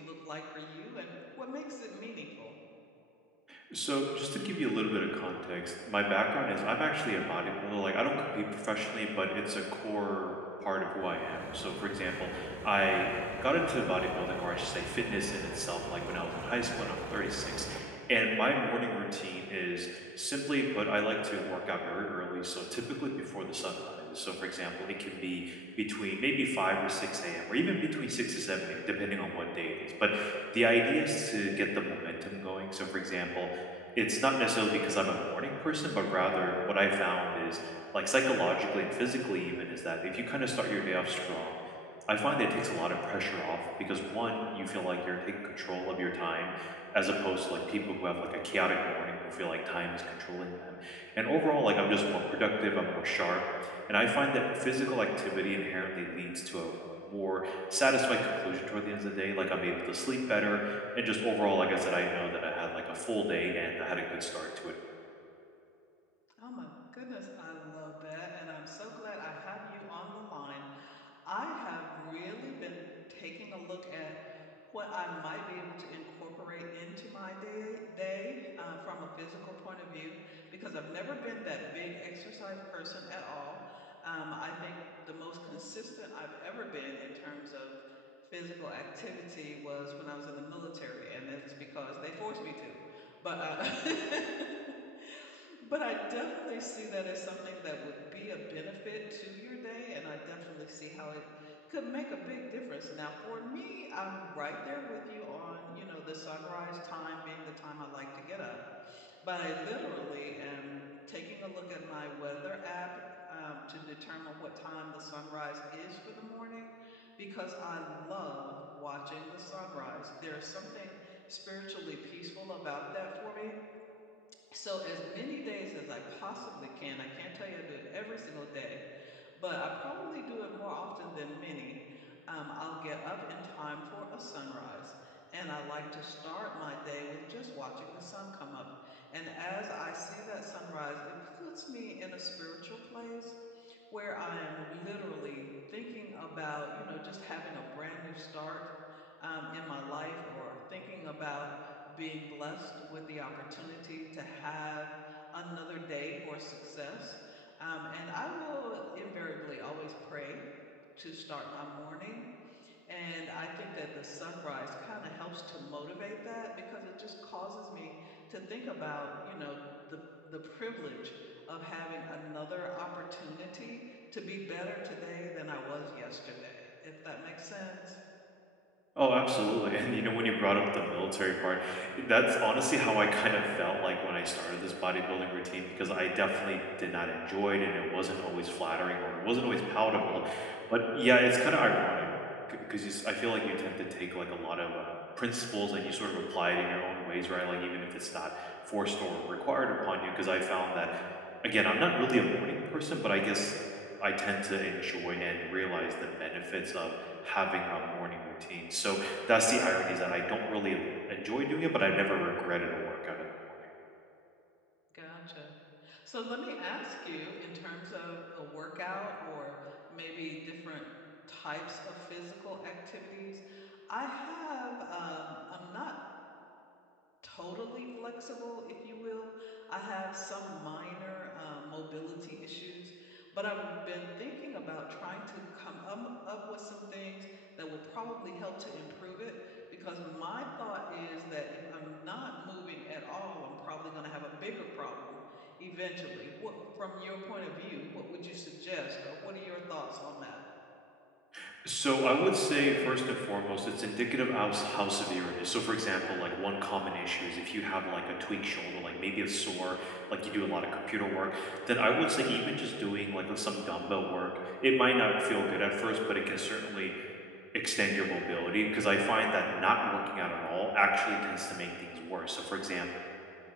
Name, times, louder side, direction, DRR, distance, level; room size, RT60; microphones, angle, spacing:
voice 1, 0.0-2.6 66.4-84.8 85.1-88.0 88.3-91.4 91.7-112.9 113.2-123.6 124.5-160.4 161.0-170.0 170.3-178.0 189.7-189.8 214.9-215.5 215.8-220.9 221.3-226.0 227.2-250.4, left 1 dB, 30° left, 0 dB, 2.3 m, -43 dB
voice 2, 3.5-13.1 13.4-33.7 34.0-41.8 42.1-64.7 179.0-192.1 192.5-201.1 201.4-203.6 204.0-213.6 251.3-267.1 267.5-272.9, right 1 dB, 5° right, -2 dB, 2.1 m, -32 dB
sound 1, 11.0-17.8, right 2 dB, 25° right, 2.2 m, -43 dB
17.0 x 7.0 x 9.8 m, 2.9 s
figure-of-eight pair, 80°, 9 cm